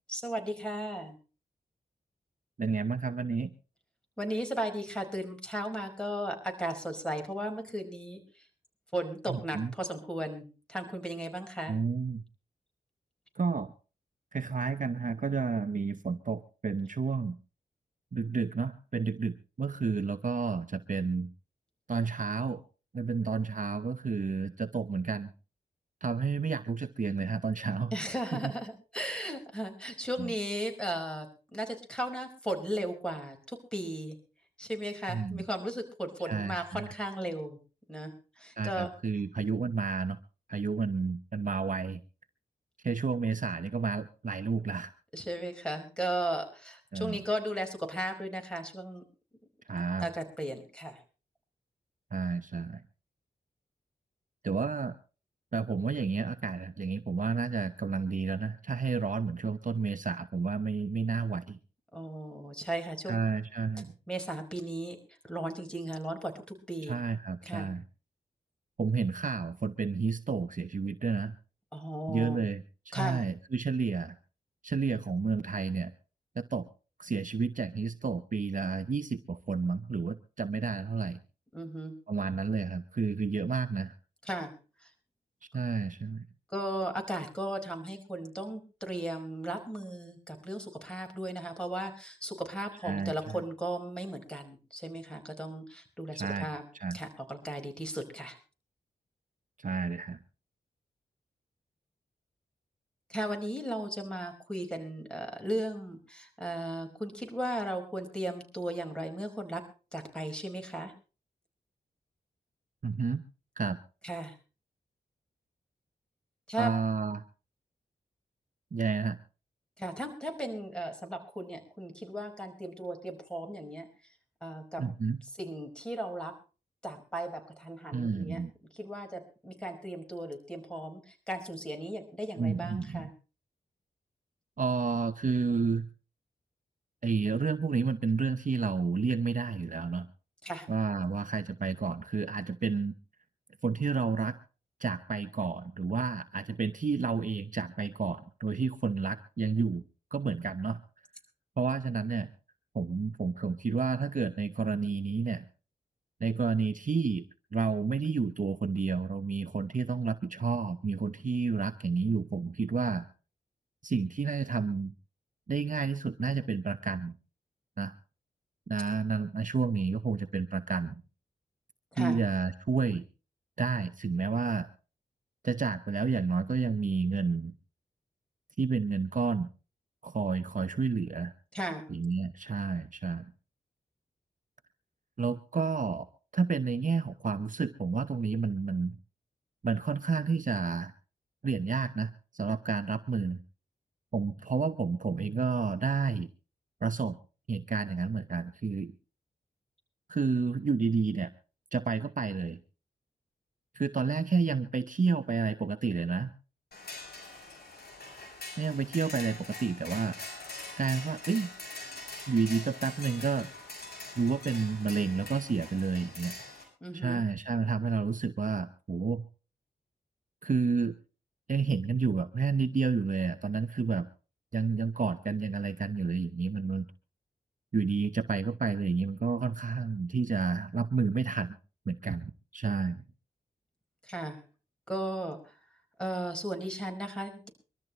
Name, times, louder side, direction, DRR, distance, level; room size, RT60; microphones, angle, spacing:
voice 1, 0.1-1.2 4.2-8.5 8.9-11.8 27.9-34.2 34.6-37.6 37.9-38.9 45.1-49.0 50.0-51.0 61.9-63.3 64.1-65.0 65.2-67.0 67.4-67.7 71.7-72.4 72.9-73.2 81.5-82.0 84.2-84.6 84.8-84.9 86.5-96.6 96.9-98.4 103.1-109.6 109.9-110.9 114.0-114.3 116.5-116.7 119.8-123.9 124.4-124.8 125.4-126.4 126.8-128.4 128.7-133.1 140.4-140.7 171.9-172.2 181.5-181.9 216.8-217.2 234.0-234.4 234.9-235.6 236.0-237.5, right 1 dB, 5° left, 5 dB, 5.2 m, -36 dB
voice 2, 2.6-3.5 9.3-9.7 11.7-12.2 13.4-13.7 14.3-17.4 18.1-21.3 21.9-22.6 22.9-25.3 26.0-27.9 28.3-28.5 30.2-30.3 35.1-35.4 36.3-36.9 38.6-40.2 40.5-42.0 42.8-44.9 46.9-47.2 49.7-50.1 52.1-52.8 54.4-54.9 55.5-61.6 63.1-63.9 66.9-67.8 68.8-71.3 72.1-74.2 74.6-75.9 76.4-76.7 77.0-81.2 82.1-83.9 85.5-86.3 92.8-93.4 96.2-96.5 96.8-97.0 99.6-100.2 112.8-113.2 113.6-113.8 116.6-117.2 118.7-119.2 124.8-125.2 127.9-128.5 132.4-133.1 134.6-135.9 137.0-140.1 140.7-142.9 143.6-144.4 144.8-149.8 150.1-150.8 151.6-152.3 152.7-155.4 156.2-157.2 157.5-163.1 163.8-164.9 165.5-167.1 167.8-167.9 168.7-170.9 172.0-173.0 173.6-174.7 175.4-177.5 178.6-179.5 180.0-181.3 181.9-183.3 185.2-186.1 186.3-189.0 189.6-190.9 191.4-193.4 194.1-196.3 196.8-197.2 197.5-198.9 200.1-201.3 201.7-202.6 203.7-206.3 208.6-210.1 210.8-211.5 212.3-213.5 214.2-216.4 216.9-219.2 220.4-220.9 221.5-224.1 224.5-226.9 227.7-231.6 231.9-233.0, right 5 dB, 45° right, 11 dB, 0.8 m, -30 dB
sound 1, 206.7-216.6, left 2 dB, 60° left, 7.7 m, -44 dB
24.0 x 13.5 x 3.2 m, 0.35 s
cardioid pair, 55°, 18 cm